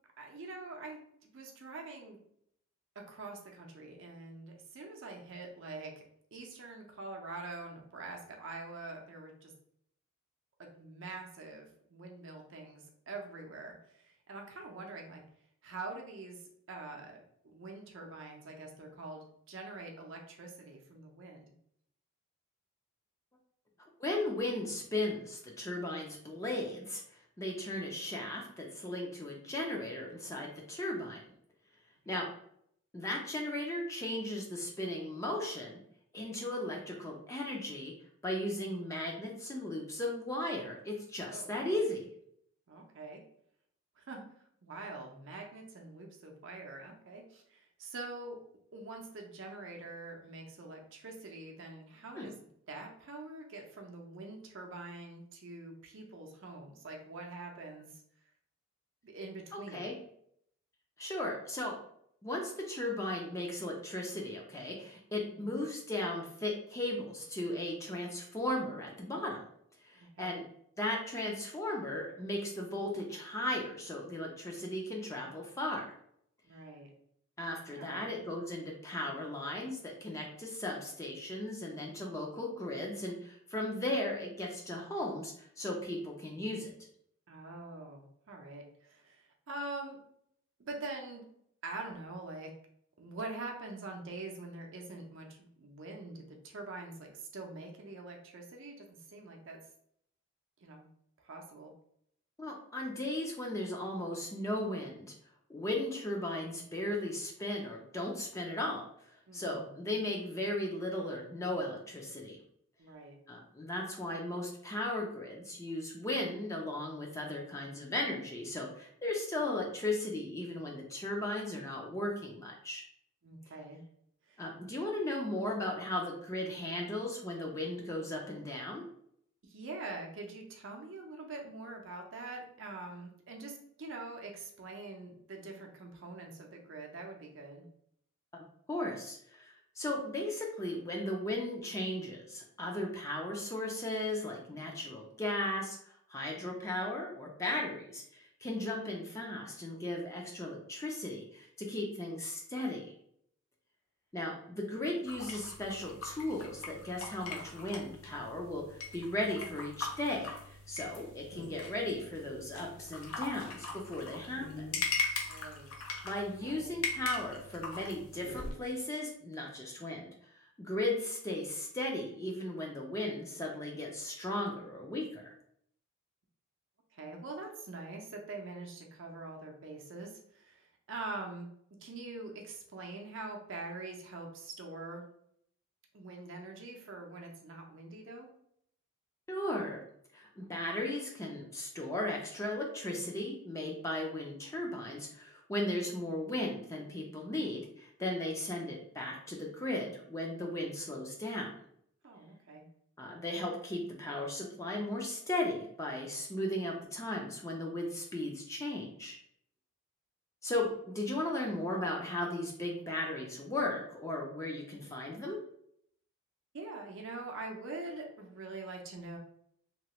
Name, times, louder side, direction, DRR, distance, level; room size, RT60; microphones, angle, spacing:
voice 1, 0.2-2.2 3.0-5.9 6.3-9.5 10.6-15.2 15.6-16.4 16.7-21.5 32.1-32.3 41.3-41.8 42.7-43.2 44.0-48.4 48.7-52.3 52.7-58.0 59.0-59.8 65.3-65.6 70.2-70.4 76.5-76.9 77.7-78.1 87.3-90.0 90.7-91.2 91.6-92.5 93.0-99.6 100.6-100.9 101.2-101.7 109.3-109.7 112.8-113.1 123.2-123.8 124.3-124.4 129.4-137.6 154.7-154.8 165.3-165.9 166.4-166.8 176.9-181.5 181.8-185.0 185.9-188.3 198.3-198.5 202.0-202.7 216.5-219.2, right 3 dB, 60° right, 1 dB, 0.5 m, -45 dB
voice 2, 24.0-31.3 32.1-32.3 32.9-35.8 36.1-37.9 38.2-42.0 52.2-52.3 59.5-59.9 61.0-61.8 62.2-69.4 69.8-70.4 70.8-75.9 77.4-86.7 102.4-105.1 105.5-108.8 109.3-112.4 113.3-122.8 124.4-128.8 138.3-145.8 146.1-152.9 154.1-164.7 166.0-175.3 189.3-189.8 190.1-201.6 203.0-209.2 210.4-215.4, left 1 dB, 15° left, -1 dB, 0.4 m, -36 dB
Paintbrush being cleaned in a jar - slower version, 155.0-168.5, left 4 dB, 70° left, 0.5 m, -40 dB
2.9 x 2.3 x 2.9 m, 0.69 s
head